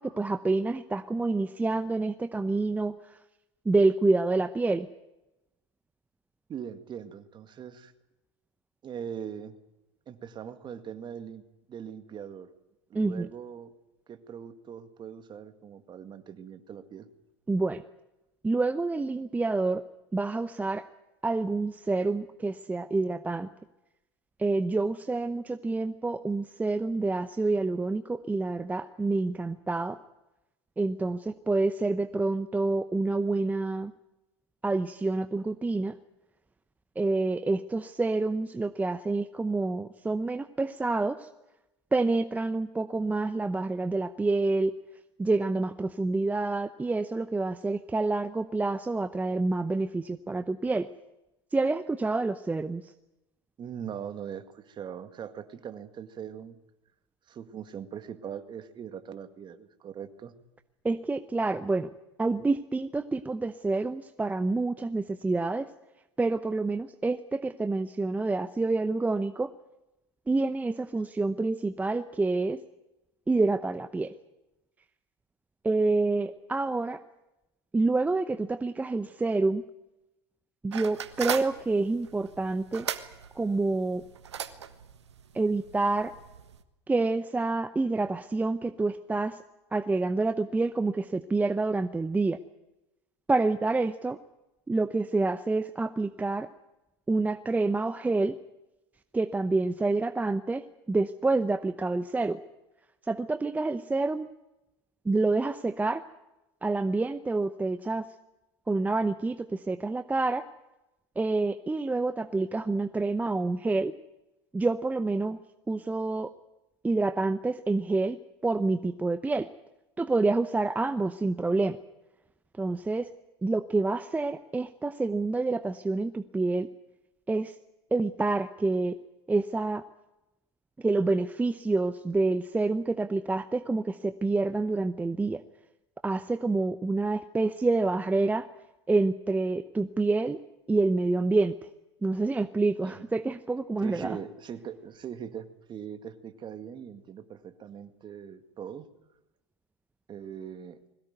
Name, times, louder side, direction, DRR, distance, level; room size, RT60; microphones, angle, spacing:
voice 1, 0.0-3.2 3.6-4.9 12.9-13.3 17.5-17.8 18.4-19.8 20.1-20.9 21.2-23.5 24.4-30.0 30.8-33.9 34.6-36.0 37.0-41.3 41.9-44.7 45.2-50.9 51.5-52.9 60.8-61.9 62.2-65.7 66.2-69.5 70.3-72.6 73.3-74.1 75.6-77.0 77.7-79.6 80.6-82.9 83.3-84.0 85.3-86.1 86.9-89.4 89.7-92.4 93.3-94.2 94.7-96.5 97.1-98.4 99.1-102.4 103.0-104.3 105.0-106.0 106.6-108.1 108.7-110.4 111.2-113.9 114.5-115.4 115.7-116.3 116.8-119.5 120.0-121.8 122.6-123.1 123.4-126.7 127.3-127.6 127.9-129.0 129.3-129.8 130.8-135.4 136.0-138.5 138.9-140.4 140.7-141.7 142.0-144.2, right 3 dB, 10° right, 11 dB, 0.8 m, -27 dB
voice 2, 6.5-7.9 8.8-9.6 10.1-12.5 12.9-13.7 14.1-17.1 53.6-56.6 57.3-60.3 142.8-143.1 143.8-148.9 150.1-150.8, right 8 dB, 35° right, 10 dB, 2.0 m, -41 dB
sound 1, 80.7-86.6, right 8 dB, 85° right, 1.4 m, -39 dB
21.5 x 17.5 x 9.3 m, 0.97 s
hypercardioid pair, 90°, 14 cm